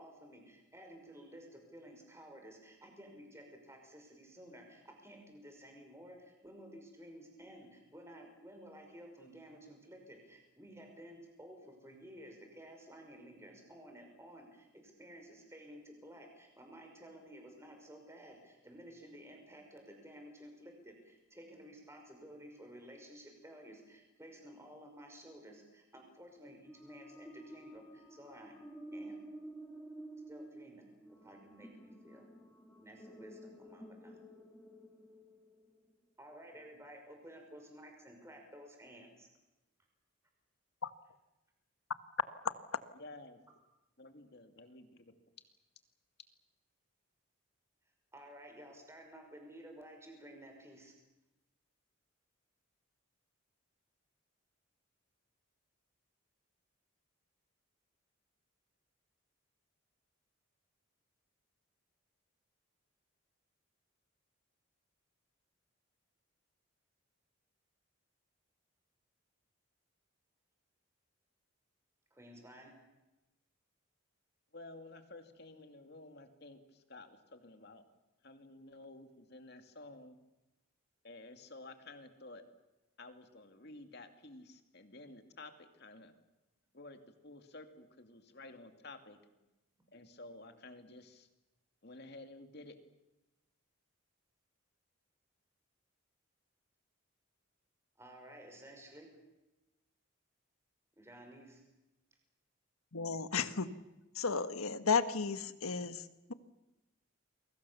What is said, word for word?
off of me, adding to the list of feelings cowardice. I can't reject the toxicity sooner. I can't do this anymore. When will these dreams end? When I when will I heal from damage inflicted? We have been over for years. The gaslighting lingers on and on. Experiences fading to black. My mind telling me it was not so bad. Diminishing the impact of the damage inflicted. Taking the responsibility for relationship failures. Placing them all on my shoulders. Unfortunately, each man is interchangeable, so I am still dreaming of how you make me feel. And that's the wisdom from Mama Donna. All right, everybody, open up those mics and clap those hands. Yes, very good, very beautiful. All right, y'all, starting off with Nita. Why'd you bring that piece? Queen's Mind? Well, when I first came in the room, I think Scott was talking about how many no's was in that song. And so I kind of thought I was going to read that piece. And then the topic kind of brought it to full circle because it was right on topic. And so I kind of just went ahead and did it. All right, essentially. Janice? Yeah. So yeah, that piece is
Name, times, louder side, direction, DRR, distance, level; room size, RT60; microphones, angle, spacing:
voice 1, 0.0-28.6 28.9-29.2 30.3-32.2 32.8-34.2 36.2-39.1 48.1-51.0 72.1-72.7 88.2-88.3 98.0-99.1 101.0-101.6, equal, 10° right, 3 dB, 5.7 m, -54 dB
sound 1, 26.5-35.9, right 1 dB, 5° left, 3.2 m, -52 dB
voice 2, 43.0-43.4 44.0-45.0 74.5-77.8 78.2-80.2 81.0-82.4 83.0-86.1 86.7-89.2 89.9-91.3 91.8-92.8, left 2 dB, 50° left, 7 dB, 2.5 m, -52 dB
voice 3, 102.9-103.7 104.1-106.3, left 5 dB, 85° left, 11 dB, 1.5 m, -34 dB
29.5 x 23.0 x 7.2 m, 1.0 s
head